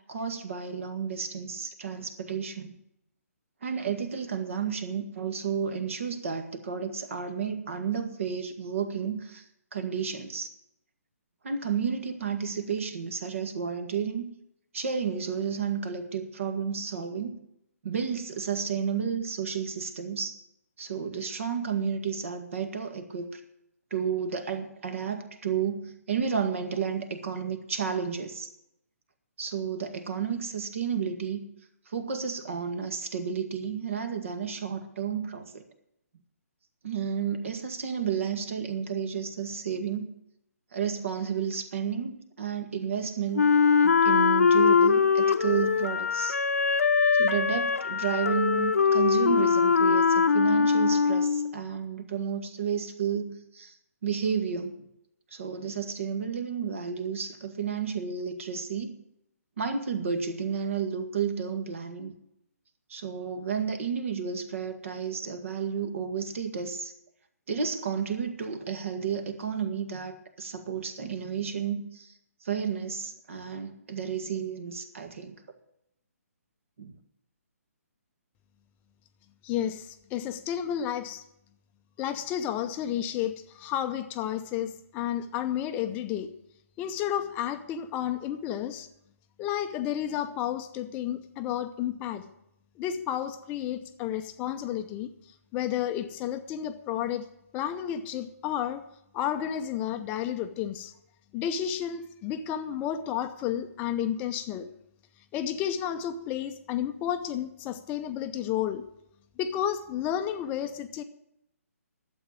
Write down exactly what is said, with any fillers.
caused by long distance transportation. And ethical consumption also ensures that the products are made under fair working conditions. And community participation, such as volunteering, sharing resources, and collective problem solving, builds sustainable social systems. So, the strong communities are better equipped to the, ad- adapt to environmental and economic challenges. So, the economic sustainability focuses on a stability rather than a short term profit. And a sustainable lifestyle encourages the saving, responsible spending, and investment in durable, ethical products. So, the debt driven consumerism creates a financial stress and promotes the wasteful behavior. So, the sustainable living values a financial literacy, mindful budgeting, and a local term planning. So, when the individuals prioritize the value over status, they just contribute to a healthier economy that supports the innovation, fairness, and the resilience, I think. Yes, a sustainable lives, lifestyle also reshapes how we choices and are made every day. Instead of acting on impulse, like there is a pause to think about impact. This pause creates a responsibility, whether it's selecting a product, planning a trip, or organizing our daily routines. Decisions become more thoughtful and intentional. Education also plays an important sustainability role because learning where sitting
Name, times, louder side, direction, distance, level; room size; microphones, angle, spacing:
voice 1, 0.1-2.7 3.6-9.4 9.7-10.5 11.4-14.3 14.7-17.4 17.8-20.3 20.8-23.4 23.9-28.5 29.4-31.4 31.9-35.6 36.8-40.1 40.7-43.6 43.8-46.4 47.1-53.8 54.0-54.9 55.3-58.9 59.6-62.1 62.9-66.9 67.5-72.1 72.4-75.4 76.8-76.9, right 7 dB, 55° right, 1.9 m, -32 dB
Wind instrument woodwind instrument, 43.4-51.5, left 5 dB, 70° left, 0.8 m, -22 dB
voice 2, 79.4-81.2 82.0-86.3 86.8-88.9 89.4-92.3 92.8-97.3 97.5-98.8 99.1-100.9 101.3-104.7 105.3-108.9 109.4-111.0, left 10 dB, 20° left, 0.6 m, -31 dB
12.0 x 7.9 x 8.7 m
figure-of-eight pair, 140°, 8 cm